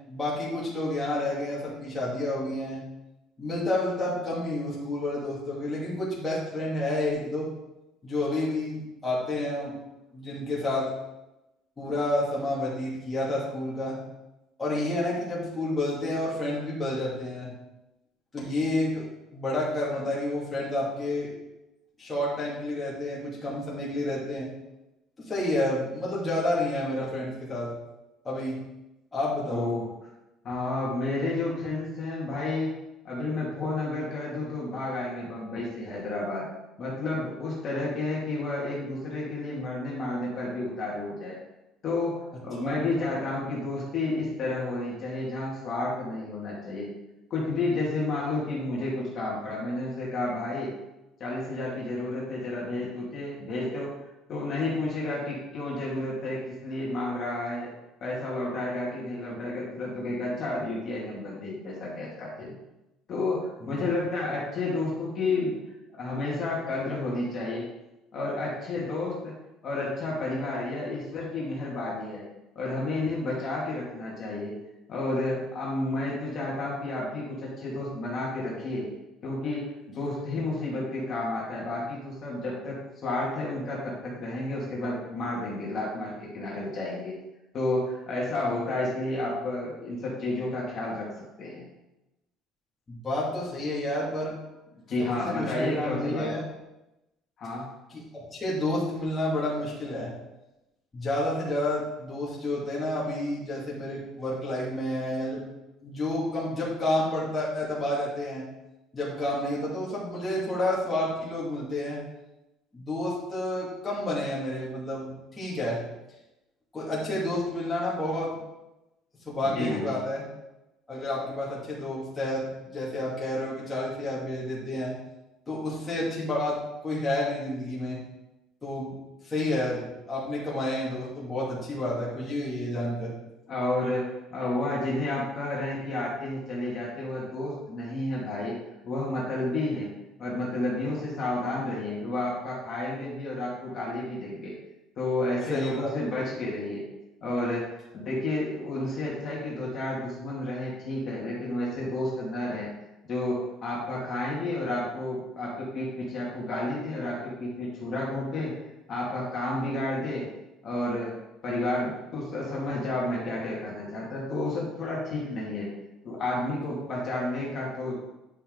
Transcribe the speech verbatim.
बाकी कुछ लोग यहाँ रह गए हैं, सबकी शादियाँ हो गई हैं। मिलता-विलता कम ही हूँ स्कूल वाले दोस्तों के, लेकिन कुछ बेस्ट फ्रेंड है एक दो जो अभी भी आते हैं, जिनके साथ पूरा समय व्यतीत किया था स्कूल का। और ये है ना कि जब स्कूल बदलते हैं और फ्रेंड भी बदल जाते हैं, तो ये एक बड़ा कारण होता है कि वो फ्रेंड्स आपके शॉर्ट टाइम के लिए रहते हैं, कुछ कम समय के लिए रहते हैं। तो सही है, मतलब ज़्यादा नहीं है मेरा फ्रेंड्स के साथ अभी। आप बताओ। तो आ, मेरे जो फ्रेंड्स हैं भाई, अभी मैं फोन अगर कर दूं तो भाग आएंगे बम्बई से हैदराबाद। मतलब उस तरह के हैं कि वह एक दूसरे के लिए मरने मारने पर भी उतारू हो जाए। तो अ, अच्छा। मैं भी चाहता हूं कि दोस्ती इस तरह होनी चाहिए जहां स्वार्थ नहीं होना चाहिए। कुछ भी, जैसे मान लो कि मुझे कुछ काम पड़ा, मैंने उनसे कहा भाई चालीस हजार की जरूरत है, जरा भेज दोते भेज दो। तो नहीं पूछेगा कि क्यों जरूरत है, किस लिए मांग रहा है, पैसा लौटाएगा कि नहीं लौटाएगा, तुरंत तो कहेगा अच्छा यूपीआई नंबर भेज, पैसा कैश खाते में। तो मुझे लगता है अच्छे दोस्तों की हमेशा कद्र होनी चाहिए। और अच्छे दोस्त और अच्छा परिवार यह ईश्वर की मेहरबानी है, और हमें इन्हें बचा के रखना चाहिए। और अब मैं तो चाहता हूँ कि आप भी कुछ अच्छे दोस्त बना के रखिए, क्योंकि दोस्त ही मुसीबत के काम आता है। बाकी तो सब जब तक स्वार्थ है उनका तब तक रहेंगे, उसके बाद मार देंगे, लात मार के किनारे हो जाएंगे। तो ऐसा होता है, इसलिए आप अ, इन सब चीजों का ख्याल रख सकते हैं। बात तो सही है यार, पर जी हाँ, सबसे मुश्किल बताइए कौन काम सी ये बात। है हाँ। कि अच्छे दोस्त मिलना बड़ा मुश्किल है। ज्यादा से ज्यादा दोस्त जो होते हैं ना, अभी जैसे मेरे वर्क लाइफ में है, या जब जो कम जब काम पड़ता है तब आ जाते हैं, जब काम नहीं होता तो सब मुझे थोड़ा स्वार्थी लोग मिलते हैं। दोस्त कम बने हैं मेरे, मतलब ठीक है, कोई अच्छे दोस्त मिलना ना बहुत जी सौभाग्य की हाँ। बात है। अगर आपके पास अच्छे दोस्त है, जैसे आप कह रहे हो कि चालीस हजार भेज देते हैं, तो उससे अच्छी बात कोई है नहीं जिंदगी में। तो सही है, आपने कमाए हैं दोस्त तो बहुत अच्छी बात है, खुशी हुई है जानकर। और अ, वह जिन्हें आप कह रहे हैं कि आते हैं चले जाते हैं, वह दोस्त नहीं है भाई, वह मतलबी हैं। और मतलबियों से सावधान रहिए, वह आपका खाएंगे भी और आपको गाली भी देंगे। तो ऐसे सही लोगों से बात है। बच के रहिए। और देखिए, उनसे अच्छा है कि दो चार दुश्मन रहे, ठीक है, लेकिन वैसे दोस्त न रहे जो आपका खाएं भी और आपको, आपके पीठ पीछे आपको गाली दें और आपके पीठ पीछे छुरा घोंपे, आपका काम बिगाड़ दे। और परिवार तो स- समझ जाओ मैं क्या क्या कहना चाहता हूं, तो वो सब थोड़ा ठीक नहीं है। तो आदमी को बचाने का तो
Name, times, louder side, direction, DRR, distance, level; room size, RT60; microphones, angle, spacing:
voice 1, 0.1-2.8 3.4-7.5 8.0-9.7 10.1-10.9 11.8-14.0 14.6-17.5 18.3-19.1 19.3-21.3 22.0-24.5 25.3-27.7 28.2-28.6 29.1-29.7 42.6-42.8 92.9-94.3 95.0-96.4 97.9-100.1 100.9-105.4 105.8-108.5 108.9-112.0 112.7-115.8 116.7-118.4 119.3-120.2 120.9-124.9 125.5-128.0 128.6-128.9 129.2-133.1 145.5-145.9, left 1 dB, 15° left, -8 dB, 2.5 m, -30 dB
voice 2, 29.5-29.9 30.4-32.7 33.0-36.5 36.8-41.3 41.8-46.9 47.3-50.7 51.2-53.9 54.3-57.7 58.0-62.5 63.1-65.6 66.0-67.7 68.1-69.3 69.6-72.2 72.6-74.6 74.9-78.9 79.2-87.1 87.5-91.1 91.4-91.6 94.7-96.3 97.4-97.7 119.5-120.0 133.5-138.6 138.8-139.9 140.2-144.5 145.0-146.8 147.2-147.7 147.9-152.7 153.0-158.5 158.9-160.3 160.6-161.1 161.4-165.7 166.0-167.9, left 2 dB, 35° left, -5 dB, 2.4 m, -31 dB
10.0 x 5.6 x 3.9 m, 0.96 s
cardioid pair, 165°, 0 cm